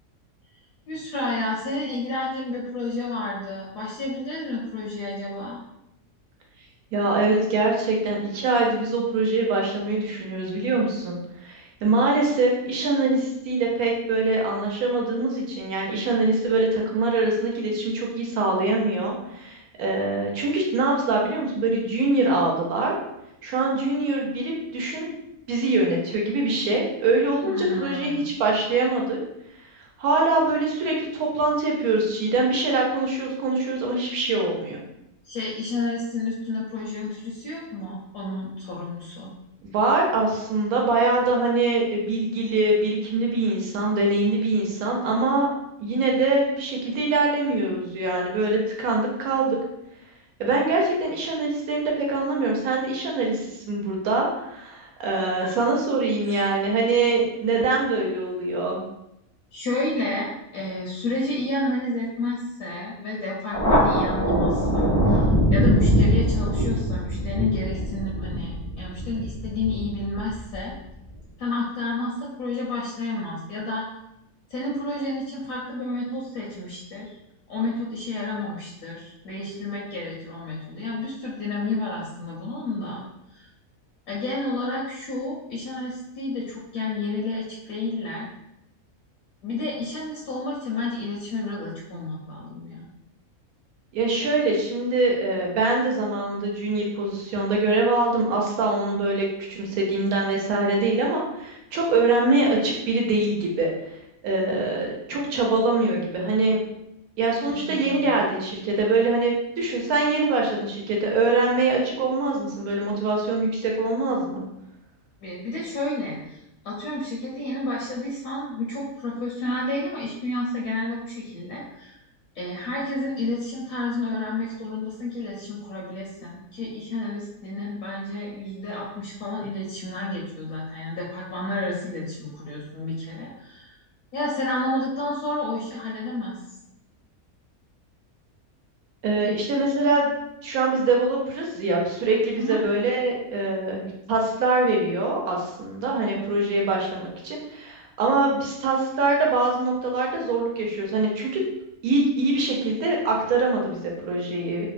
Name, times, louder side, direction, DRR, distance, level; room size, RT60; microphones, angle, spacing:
voice 1, 0.9-5.6 27.4-28.3 35.2-39.3 55.4-55.5 59.5-70.7 71.4-73.9 74.5-77.1 77.5-83.0 83.3-83.5 84.1-88.3 89.4-92.8 107.6-108.2 115.2-122.0 122.3-133.8 134.1-136.3 139.2-139.3 142.4-142.6, left 2 dB, 70° left, -4 dB, 1.0 m, -30 dB
voice 2, 6.9-23.0 23.4-25.1 25.5-29.2 30.0-34.8 39.7-45.5 45.8-49.6 50.4-58.8 93.9-103.9 104.2-106.6 107.2-114.4 139.0-140.1 140.4-151.4 151.8-154.7, right 2 dB, 75° right, 0 dB, 1.1 m, -23 dB
Thunder, 63.5-70.6, equal, 40° left, 0.5 m, -22 dB
3.0 x 2.0 x 2.5 m, 0.85 s
omnidirectional pair, 1.5 m